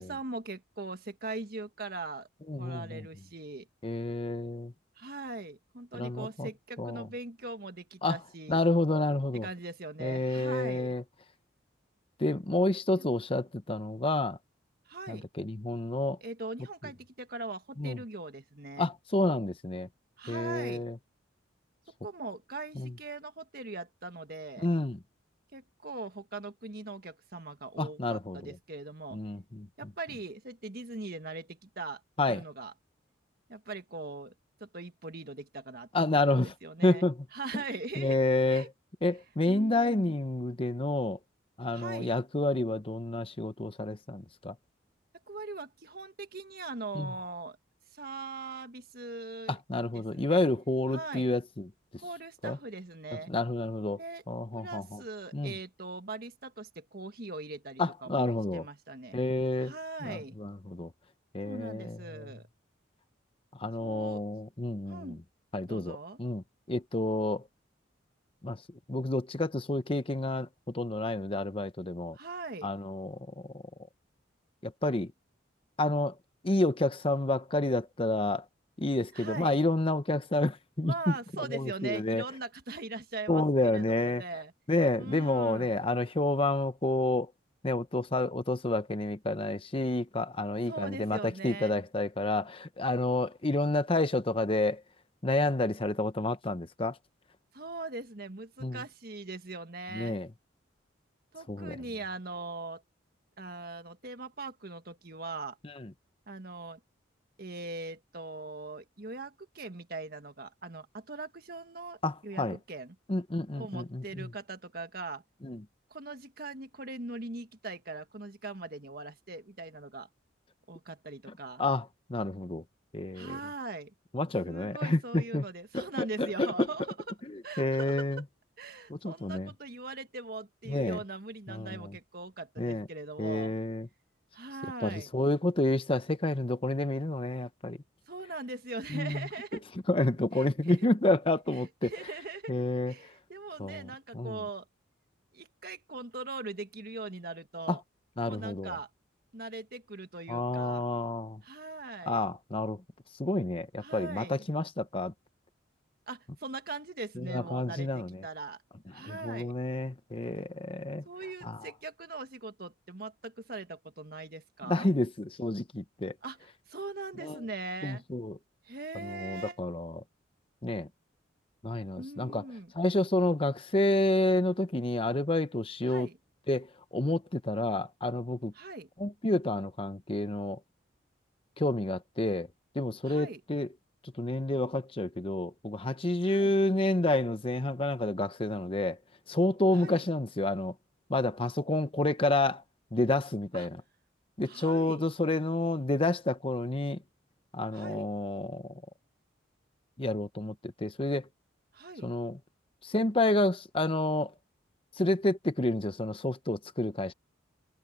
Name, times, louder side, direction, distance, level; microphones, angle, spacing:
voice 1, 0.0-2.3 2.6-3.7 5.0-8.6 9.4-10.9 13.0-13.1 14.9-15.2 16.2-18.9 20.2-20.8 22.0-24.7 25.5-29.2 29.8-32.0 32.3-32.7 33.5-34.3 34.6-35.9 36.2-37.0 37.3-38.2 38.5-38.7 39.5-40.1 41.7-42.1 45.3-47.6 47.9-49.6 49.9-50.5 50.9-51.3 52.0-53.3 53.9-54.2 54.6-58.3 58.5-59.2 59.6-60.4 61.4-62.5 63.8-64.2 64.9-65.2 65.7-66.2 72.1-72.7 79.1-79.6 80.8-84.5 85.0-85.7 90.7-91.8 97.5-100.2 101.3-102.8 103.4-105.6 106.3-106.8 107.4-113.0 113.5-115.2 115.9-120.1 120.7-121.6 123.1-123.9 124.4-127.2 127.4-128.2 128.6-133.5 134.3-135.1 138.1-139.6 140.3-140.9 141.5-142.5 142.9-144.6 145.3-147.8 148.2-148.9 149.3-150.8 151.4-152.2 153.8-154.5 156.1-158.6 158.9-159.5 161.0-164.9 166.2-168.0 168.6-169.6 172.0-172.7 175.9-176.2 178.5-178.9 183.0-183.4 186.2-186.6 189.7-190.1 193.5-193.7 194.4-195.0 197.7-198.1 201.7-202.1, right 3 dB, 50° right, 1.6 m, -41 dB
voice 2, 2.5-3.0 3.8-4.7 5.9-6.5 6.8-7.0 8.0-8.2 8.5-9.5 10.0-11.0 12.2-14.4 15.1-16.2 17.8-18.0 18.8-19.9 20.3-20.9 22.8-22.9 24.6-25.0 27.8-28.5 29.1-29.7 32.2-32.4 35.9-36.5 36.8-37.1 38.0-38.7 39.0-41.2 41.6-44.5 46.9-47.1 49.5-51.7 52.4-52.6 53.3-54.0 54.3-55.0 55.3-55.5 57.8-58.6 59.1-59.7 60.0-60.9 61.3-62.3 63.6-65.2 65.5-67.4 68.4-68.6 68.9-70.5 70.7-72.2 72.6-73.2 74.6-75.1 75.8-76.1 76.4-78.4 78.8-82.2 83.3-84.2 84.7-87.3 87.6-94.8 95.2-97.0 98.6-98.8 99.9-100.3 101.5-101.8 112.0-112.6 113.1-114.3 115.4-115.6 121.6-121.8 122.1-122.6 122.9-123.4 124.1-125.4 125.7-126.5 127.6-128.2 128.9-129.5 130.7-131.0 131.5-131.8 132.6-132.9 133.2-133.9 134.8-137.8 138.9-139.3 139.9-141.9 142.5-142.9 143.6-143.8 144.1-144.4 147.7-147.8 148.2-148.7 150.3-151.4 152.1-152.8 153.2-155.1 157.2-158.1 159.1-161.0 161.4-161.6 164.7-166.1 167.2-167.4 167.8-168.4 169.0-170.0 170.6-170.9 171.6-172.4 172.8-176.1 176.5-176.7 176.9-178.5 179.0-180.6 181.6-182.5 182.7-183.7 184.2-189.0 189.3-190.7 191.1-192.6 192.9-193.8 194.4-197.0 197.5-198.6 200.0-200.5 200.8-201.2 202.0-202.4 202.8-204.3 205.0-207.1, left 2 dB, 30° left, 0.9 m, -29 dB
head